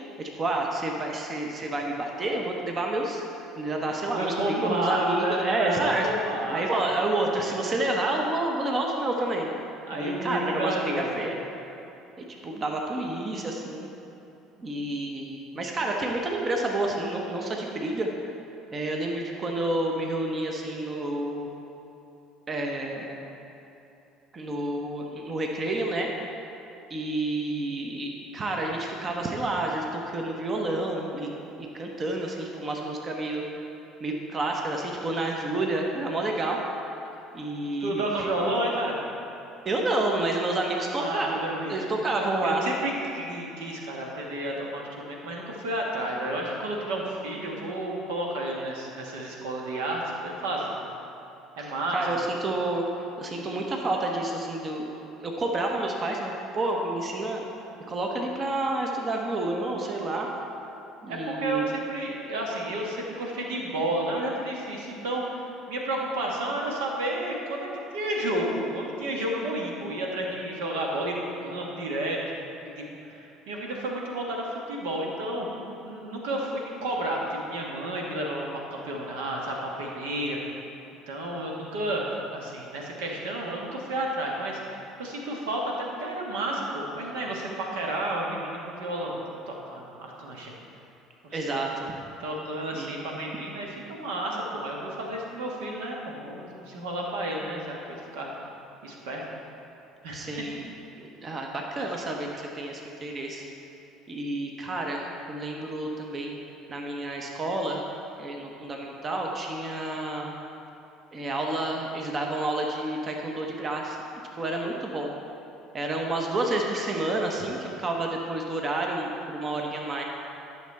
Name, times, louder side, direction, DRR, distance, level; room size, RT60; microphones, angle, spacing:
voice 1, 0.2-3.2 3.6-6.1 6.5-9.5 9.9-11.4 12.4-13.9 14.6-18.1 18.7-21.5 22.5-23.2 24.3-26.1 26.9-31.3 31.6-33.4 34.0-36.6 37.3-38.3 39.6-41.4 41.7-42.6 51.6-52.8 53.2-54.9 55.2-57.4 57.9-60.3 61.0-61.7 91.3-92.0 92.7-93.0 100.1-100.6 101.0-103.5 104.1-106.3 106.7-107.8 108.2-110.3 111.1-114.0 114.4-115.1 115.7-120.0, right 2 dB, 35° right, 1 dB, 1.1 m, -29 dB
voice 2, 3.8-6.6 9.9-11.1 37.8-39.0 41.0-41.9 42.4-50.9 51.6-52.2 53.3-53.6 61.1-65.4 65.7-72.2 72.6-75.5 75.8-80.4 81.1-89.2 89.5-90.5 91.2-91.6 92.2-98.3 98.8-99.2 100.0-100.4, right 1 dB, 70° right, -1 dB, 1.3 m, -31 dB
11.5 x 6.5 x 4.3 m, 3.0 s
figure-of-eight pair, 60°, 0 cm